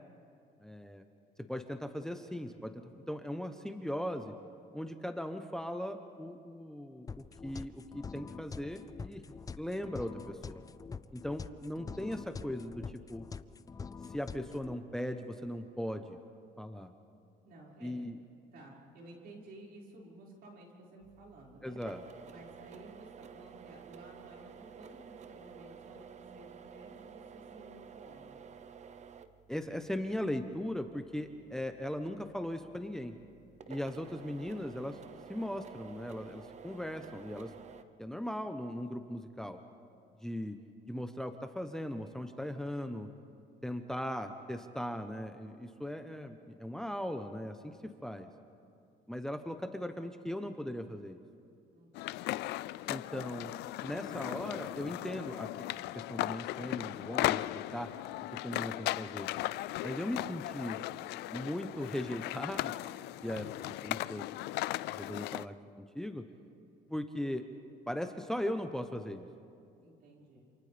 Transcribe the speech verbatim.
Eh, você pode tentar fazer assim, você pode tentar então é uma simbiose, onde cada um fala o o o que o que tem que fazer e lembra a outra pessoa. Então, não tem essa coisa do tipo, se a pessoa não pede, você não pode falar. Não, é, E tá, eu entendi isso musicalmente você me falando, né. Exato. Mas aí você está falando que a lá não é a mesma coisa que você no relacionamento você não pede, você se impõe. Essa essa é a minha leitura, porque, eh, ela nunca falou isso pra ninguém. E as outras meninas, elas se mostram, né, elas elas se conversam e elas e é normal num num grupo musical, de de mostrar o que tá fazendo, mostrar onde tá errando, tentar testar, né, i isso é é é uma aula, né, é assim que se faz. Mas ela falou categoricamente que eu não poderia fazer isso. Então, nessa hora, eu entendo a questão do mansplaining, do homem explicar o que a menina tem que fazer. Mas eu me senti muito rejeitado, e é isso que eu resolvi falar aqui contigo, porque parece que só eu não posso fazer isso.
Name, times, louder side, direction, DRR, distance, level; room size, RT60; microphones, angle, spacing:
voice 1, 0.6-1.0 1.4-4.3 4.7-9.2 9.6-10.6 11.1-13.3 14.1-16.2 16.6-16.9 17.8-18.1 21.6-22.0 29.5-33.2 33.7-35.0 35.3-37.5 38.0-39.6 40.2-40.6 40.9-43.1 43.6-48.3 49.1-51.2 52.9-53.5 53.8-55.5 55.9-57.9 58.3-59.3 59.8-60.8 61.3-62.7 63.2-64.3 64.9-66.3 66.9-67.5 67.9-69.3, left 1 dB, 5° left, 7 dB, 0.9 m, -38 dB
sound 1, 7.1-14.8, left 5 dB, 20° left, 0.4 m, -45 dB
voice 2, 17.4-18.0 18.5-21.8 22.3-28.4 51.7-52.2 69.8-70.5, right 1 dB, 65° right, -3 dB, 5.4 m, -54 dB
sound 2, 21.0-37.8, right 7 dB, 45° right, 0.8 m, -52 dB
sound 3, 51.9-65.5, left 17 dB, 80° left, 0.4 m, -37 dB
28.0 x 28.0 x 3.4 m, 2.4 s
cardioid pair, 110°, 17 cm